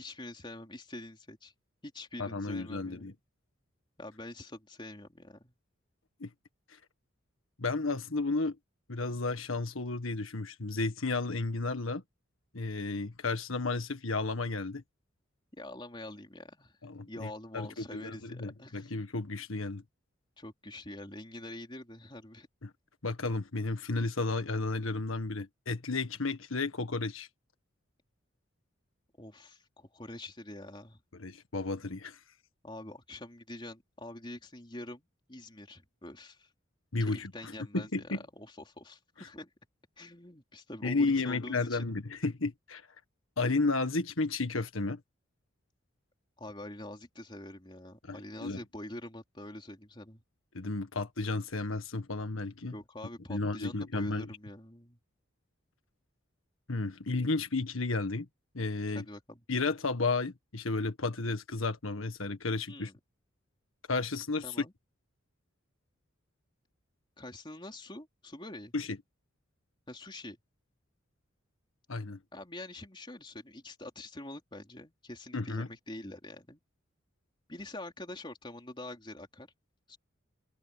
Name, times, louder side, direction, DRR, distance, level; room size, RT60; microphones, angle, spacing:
voice 1, 0.0-1.5 1.8-3.1 4.0-5.5 15.6-16.8 17.1-18.9 20.4-22.5 29.2-31.0 32.6-36.5 37.0-39.5 40.0-41.9 46.4-50.2 52.7-55.0 58.9-59.4 62.7-63.0 64.4-64.7 67.2-68.7 69.9-70.4 72.3-76.6 77.5-79.5 79.9-80.0, left 1 dB, 25° left, 3.7 m, -45 dB
voice 2, 2.2-3.1 6.2-6.3 6.7-6.8 7.6-8.6 8.9-12.0 12.5-14.8 16.8-19.8 22.6-22.7 23.0-27.3 31.2-32.2 36.9-38.2 40.8-42.9 43.4-45.0 48.1-48.6 50.5-52.7 53.3-54.3 56.7-58.3 58.5-59.0 59.5-62.9 63.9-64.6 68.7-69.0 71.9-72.2 75.3-75.7, left 3 dB, 90° left, 1.7 m, -33 dB
open air
head